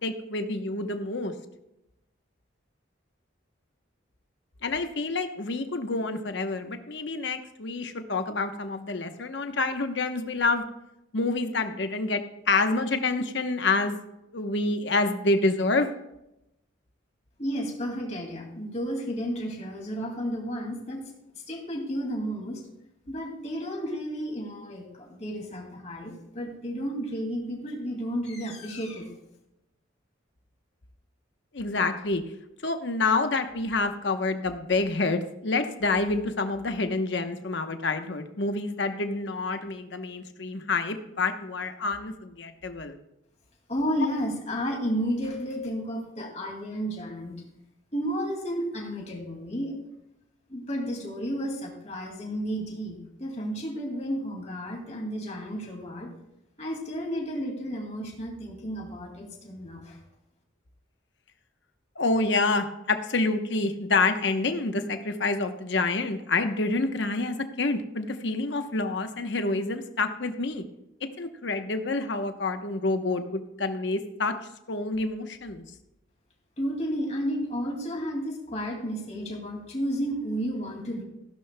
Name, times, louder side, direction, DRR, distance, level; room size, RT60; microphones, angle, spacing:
voice 1, 0.0-1.3 4.6-10.6 11.1-12.2 12.5-14.0 14.3-15.9 31.5-32.2 32.6-43.0 62.0-70.6 71.2-74.3 74.7-75.6, left 3 dB, 65° left, 7 dB, 0.9 m, -27 dB
voice 2, 17.4-21.0 21.3-22.6 23.1-29.1 43.7-47.3 47.9-49.7 50.5-56.1 56.6-60.0 76.6-81.0, equal, 35° left, 1 dB, 2.3 m, -32 dB
15.5 x 11.5 x 2.2 m, 0.87 s
head